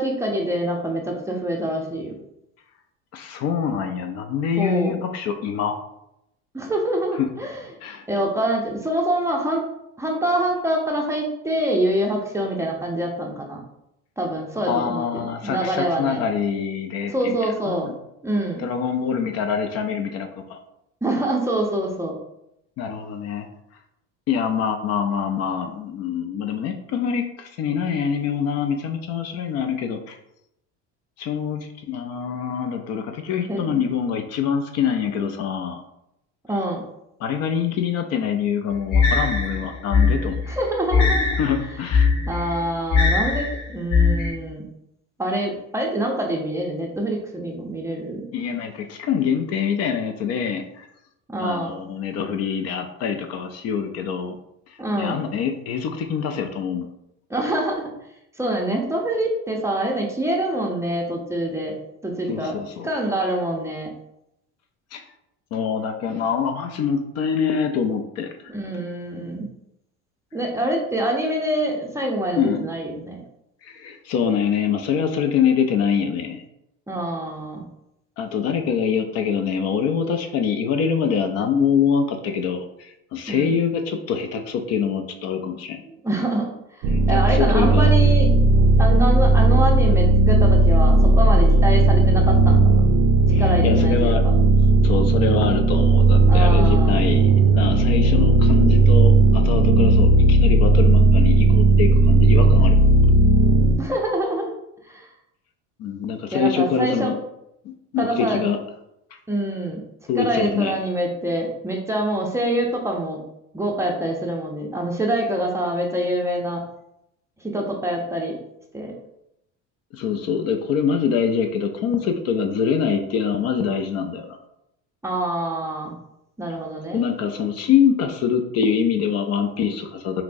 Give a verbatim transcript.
リカニでなんかめちゃくちゃ増えたらしいよ。そうなんや。なんで輸入そ爆笑今？う。え、わからんけど、そもそもまあ、ハン、ハンターハンターから入って、悠々白書みたいな感じだったんかな。多分、そうやと思ってる。ああ、流作者つながれはね。りでってそう意味やな。そうそう。うドん。ラゴンボール見たらあれちゃん見るみたいなことか。そうそうそなるほどね。いや、まあまあまあまあ、うん、まあでもネットフリックスにないアニメもな、めちゃめちゃ面白いのあるけど、正直な、だって俺、カテキューヒッう。トのえ、リボンが一番好きなんやけどさ、うん。あれが人気になってない理由がもうわからんもん、俺は。なんでと。あー、なんで、うーん。あれ、あれってなんかで見れる？ネットフリックスにも見れる？いや、なんか期間限定みたいなやつで、ああの、ネットフリであったりとかはしよるけど、あ、いや、あんなうん。え永続的に出せよと思うもん。そうだね。ネットフリってさ、あれね、消えるもんね、途中で。途中っていうそうか、期そうそう。間があるもんね。そうだけどな、マジもったいねえと思って。うーん。ね、あれってアニメで最後まで出てうん。ないよね。そうなんよね。まあ、それはそれでね、出てないんよね。ああと、誰かが言いよったけどね、まあ、俺も確かに言われるまでは何も思わんかったけど、あ、声うん。優がちょっと下手くそっていうのもちょっとあるかもしれん。え下手くあれかな、あんまそというか、り、あの、あのアニメ作った時はそこまで期待されてなかったんかな。力入いや、れてそれは、ないというか。そう、それはあると思う。だってあれ自あ体、な、最初の感じと、後々からそう、いきなりバトル漫画に移行っていく感じ、違和感あるもん。うん、なんかいや、なん最初か最初からその、目からさ、的がうん、統力入れてるア一がね、ニメってめっちゃもう声優とかも豪華やったりするもんね。あの主題歌がさ、めっちゃ有名な人とかやったりして。そうそう。で、これマジ大事やけど、コンセプトがずれないっていうのはマジ大事なんだよな。あー、なるほどね。なんかその進化するっていう意味では、ワンピースとかさ、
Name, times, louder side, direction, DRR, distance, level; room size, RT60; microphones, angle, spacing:
voice 1, 0.0-2.1 4.6-5.0 6.5-7.6 8.1-9.6 10.0-13.6 14.2-16.2 17.1-17.9 18.2-18.6 21.0-22.1 33.5-33.9 36.5-36.8 40.5-41.4 42.3-43.5 43.7-44.7 45.2-48.2 51.3-51.7 54.8-55.2 57.3-57.9 58.4-61.7 62.0-62.5 62.8-63.9 68.5-69.5 70.3-73.2 76.9-77.6 83.3-83.5 85.8-86.5 86.8-88.3 88.8-92.8 93.4-94.3 96.3-97.0 103.8-104.5 104.9-105.1 106.3-107.1 108.0-108.4 109.3-109.8 110.2-113.2 113.5-116.6 117.4-118.4 118.7-118.9 125.0-126.0 126.4-127.0, right 1 dB, 10° right, 0 dB, 0.5 m, -25 dB
voice 2, 3.1-5.8 7.2-7.3 7.8-8.0 14.7-17.9 18.6-20.6 22.8-23.5 24.3-30.2 31.2-35.8 37.2-40.4 41.4-42.1 48.3-50.9 51.4-54.4 54.7-56.9 62.3-62.9 64.9-65.0 65.5-68.5 72.4-72.7 73.6-76.4 78.2-85.8 86.9-87.9 93.3-94.2 94.8-102.8 105.8-107.2 107.6-108.6 110.1-110.8 119.9-124.4 126.9-130.2, left 7 dB, 50° left, 6 dB, 0.5 m, -24 dB
sound 1, 38.9-44.3, left 5 dB, 65° left, 1.2 m, -20 dB
sound 2, 86.8-103.7, right 2 dB, 80° right, 0.6 m, -15 dB
5.7 x 2.0 x 2.5 m, 0.82 s
supercardioid pair, 115°, 33 cm